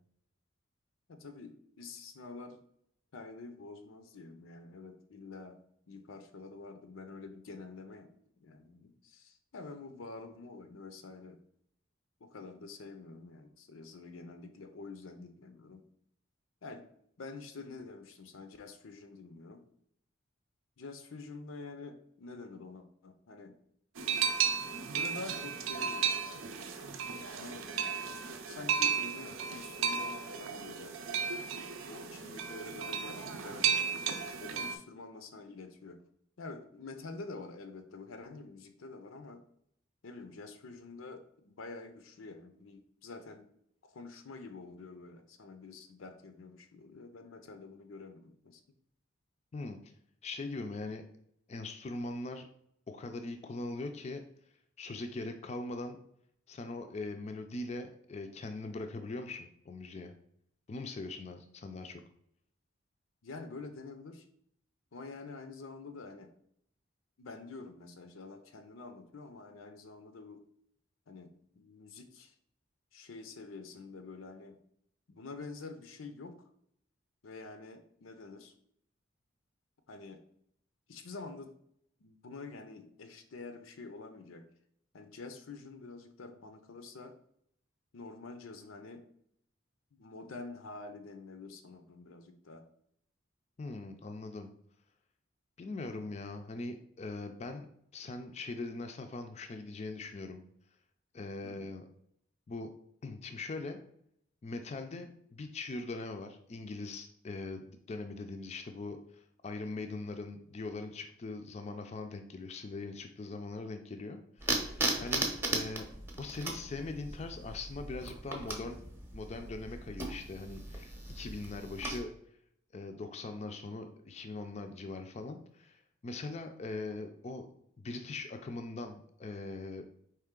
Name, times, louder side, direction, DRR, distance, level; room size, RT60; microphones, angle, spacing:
voice 1, 1.1-2.6 3.1-5.6 5.9-11.4 12.2-15.8 16.6-16.9 17.2-19.6 20.8-23.6 24.9-26.2 27.4-28.0 28.4-31.0 31.9-33.8 34.4-36.0 36.4-39.4 40.0-43.5 43.8-48.6 63.2-64.3 64.9-66.3 67.2-70.4 71.1-72.3 72.9-74.6 75.1-76.5 77.2-78.5 79.9-80.2 80.9-81.5 82.0-84.4 84.9-87.2 87.9-89.0 89.9-92.6 101.4-101.7 114.9-115.2, left 3 dB, 85° left, 7 dB, 0.6 m, -47 dB
sound 1, 24.0-34.7, right 7 dB, 80° right, 0.5 m, -34 dB
voice 2, 50.2-51.0 51.5-52.5 52.9-54.2 54.8-56.0 56.5-60.1 60.7-62.0 93.6-94.5 95.6-97.7 97.9-100.4 101.1-101.8 102.5-102.7 103.0-103.8 104.4-115.9 116.2-118.8 119.1-122.1 122.7-127.5 127.8-129.8, left 3 dB, 35° left, 6 dB, 0.3 m, -41 dB
sound 2, 114.4-122.0, right 2 dB, 10° right, 0.7 m, -37 dB
4.4 x 3.2 x 3.7 m, 0.69 s
head